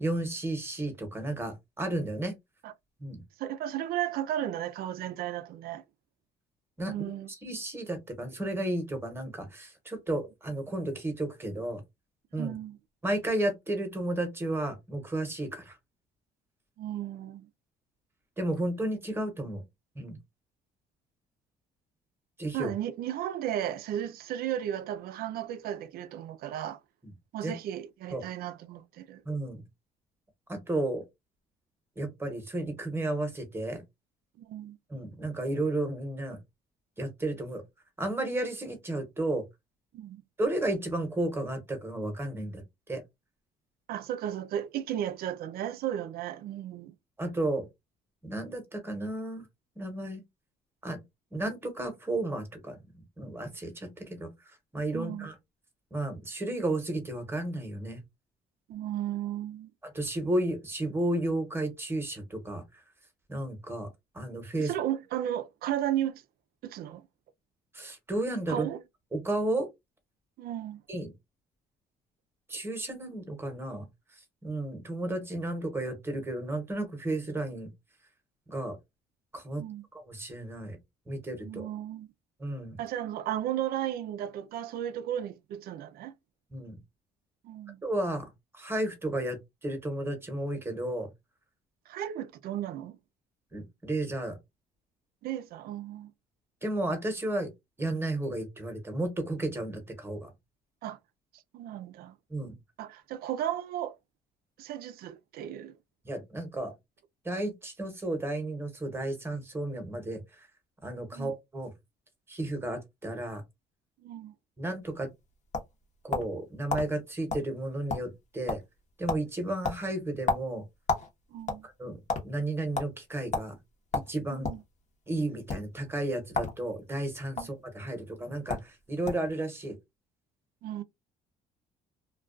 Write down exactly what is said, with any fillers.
よんシーシー とかなんかあるんだよね。あ、うん、そやっぱりそれぐらいかかるんだね、顔全体だとね。な、うん、シーシー だってか、それがいいとか、なんか、ちょっと、あの、今度聞いとくけど、うん。うん、毎回やってる友達は、もう詳しいから。うん。でも、本当に違うと思う。うん。ぜひ。まあね、日本で施術するよりは多分半額以下でできると思うから、もうぜひやりたいなと思ってる。うん。あと、やっぱりそれに組み合わせて、うん、うん、なんかいろいろみんなやってると思う。あんまりやりすぎちゃうと、うん、どれが一番効果があったかがわかんないんだって。あ、そっかそっか。一気にやっちゃうとね。そうよね。うん。あと、なんだったかな名前。あ、なんとかフォーマーとか、うん、忘れちゃったけど、まあいろんな、うん、まあ種類が多すぎてわかんないよね。うん。あと脂肪、脂肪溶解注射とか、なんか、あの、フェイス。それ、あの、体に打つ、打つの？どうやんだろう。お顔に注射なのかな。うん、友達何度かやってるけど、なんとなくフェイスラインが変わったかもしれない。見てると。うん。あ、じゃあ、顎のラインだとか、そういうところに打つんだね。うん。あとは、ハイフとかやってる友達も多いけど。ハイフってどんなの？レーザー。レーザー、うん、でも私はやんない方がいいって言われた。もっとこけちゃうんだって顔が。あ、そうなんだ。うん。あ、じゃあ小顔施術っていう。いや、なんか、だいいちの層、だいにの層、だいさん層まで、あの、顔の皮膚があったら、うん、なんとか、こう、名前がついてるものによって、でも一番ハイフでも、うん、あの何々の機械が一番いいみたいな高いやつだとだいさん層まで入るとかなんかいろいろあるらしい。うん。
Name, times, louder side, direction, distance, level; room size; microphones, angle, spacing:
voice 1, 0.0-2.3 3.0-3.2 6.8-11.8 12.3-12.5 13.0-15.8 18.4-19.6 19.9-20.2 22.4-22.7 27.0-27.1 27.4-27.5 28.1-28.2 29.2-29.6 30.5-31.0 32.0-33.8 34.9-36.4 37.0-37.6 38.0-39.5 40.4-42.6 42.9-43.0 47.2-47.7 48.2-49.5 49.8-50.2 50.8-51.0 51.3-54.3 54.7-55.3 55.9-58.0 59.8-62.8 63.3-63.9 64.1-64.7 67.7-68.7 69.1-69.7 70.9-71.1 72.5-73.9 74.4-77.7 78.5-78.8 79.3-79.6 79.9-80.8 81.1-81.7 82.4-82.8 86.5-86.8 87.8-91.1 93.5-94.4 96.6-97.5 97.8-100.3 102.3-102.6 106.0-106.7 107.2-110.5 110.8-111.7 112.3-113.4 114.6-115.1 116.0-118.6 119.0-120.6 121.6-123.6 123.9-124.5 125.1-129.8, right 1 dB, 15° right, 0.9 m, -33 dB
voice 2, 3.4-5.8 6.9-7.3 12.4-12.8 16.8-17.5 22.5-26.8 27.3-29.2 34.4-34.8 39.9-40.2 43.9-46.9 54.9-55.3 58.7-59.7 64.6-66.2 66.6-67.0 68.5-68.8 70.4-70.8 79.6-79.8 81.4-82.1 82.8-86.1 87.4-87.8 91.9-93.0 95.2-96.1 100.8-101.0 101.5-102.2 102.8-104.0 104.6-105.8 111.1-111.3 114.0-114.3 121.3-121.7 124.3-124.6 127.4-127.5 130.6-130.8, right 11 dB, 65° right, 0.4 m, -34 dB
sound 1, 115.0-116.4 116.7-116.9 117.3-117.5 117.7-118.2 118.5-118.8 119.1-119.3 119.6-121.1 121.4-122.2 122.7-122.9 123.3-123.5 123.9-124.6 125.4-125.6 126.3-126.6 126.9-127.4 128.2-128.3 128.5-128.7 129.1-129.3, left 3 dB, 45° left, 0.8 m, -31 dB
2.3 x 2.2 x 2.4 m
cardioid pair, 110°, 17 cm